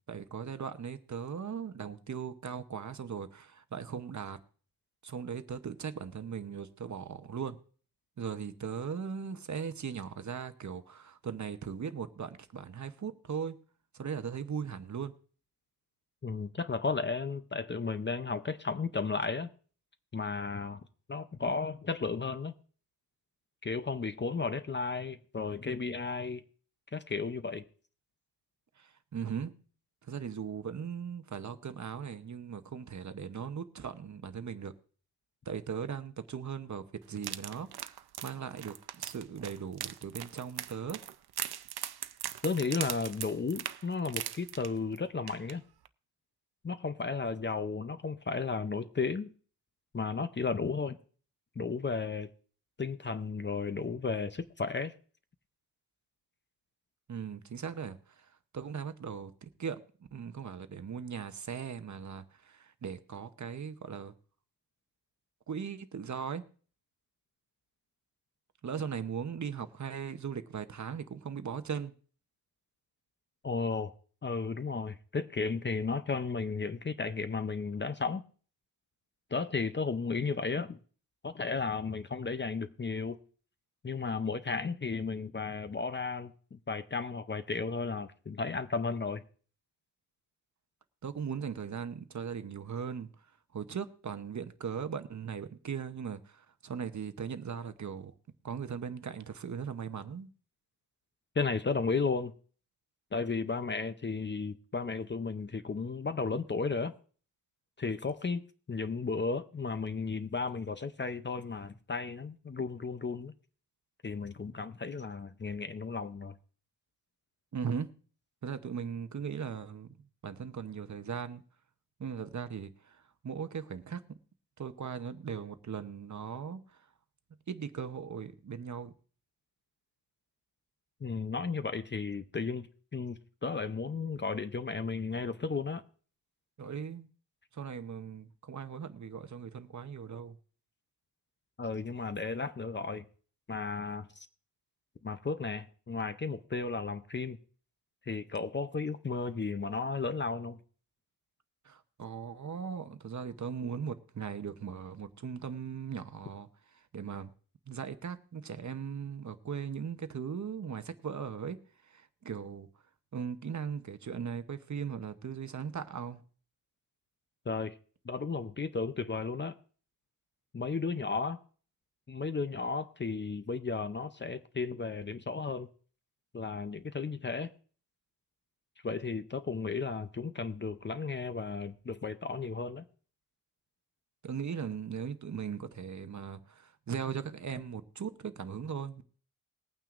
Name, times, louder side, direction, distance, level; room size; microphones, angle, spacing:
voice 1, 0.1-4.4 5.0-7.6 8.2-13.6 13.9-15.1 28.8-29.5 30.1-34.7 35.5-38.0 38.2-41.0 57.1-58.3 58.5-59.8 60.1-64.1 65.5-66.4 68.6-71.9 91.0-93.1 93.5-98.1 98.4-100.3 117.5-117.9 118.4-120.0 120.2-121.4 122.0-123.0 123.2-124.2 124.6-126.6 127.5-128.9 136.6-137.1 137.5-140.4 151.6-156.5 156.9-157.3 157.7-161.6 161.9-162.7 163.1-166.2 184.2-189.0, right 7 dB, 50° right, 0.8 m, -38 dB
voice 2, 16.2-19.5 20.1-20.8 21.1-22.5 23.6-26.4 26.9-27.7 42.4-45.6 46.6-49.3 49.9-51.0 51.6-52.3 52.8-54.9 73.4-73.9 74.2-78.2 79.3-80.8 81.2-83.2 83.8-89.2 101.4-102.3 103.1-106.9 107.8-108.4 108.7-113.3 114.0-116.4 131.0-132.7 132.9-135.8 141.6-143.0 143.5-144.1 145.0-147.4 148.1-150.6 167.5-167.8 168.0-169.5 170.5-171.4 172.1-175.7 176.3-177.5 178.8-182.8, left 4 dB, 30° left, 0.6 m, -34 dB
sound 1, 37.2-45.0 45.3-45.5 45.9-46.0, right 11 dB, 80° right, 0.6 m, -40 dB
20.5 x 9.0 x 2.5 m
wide cardioid pair, 115°, 37 cm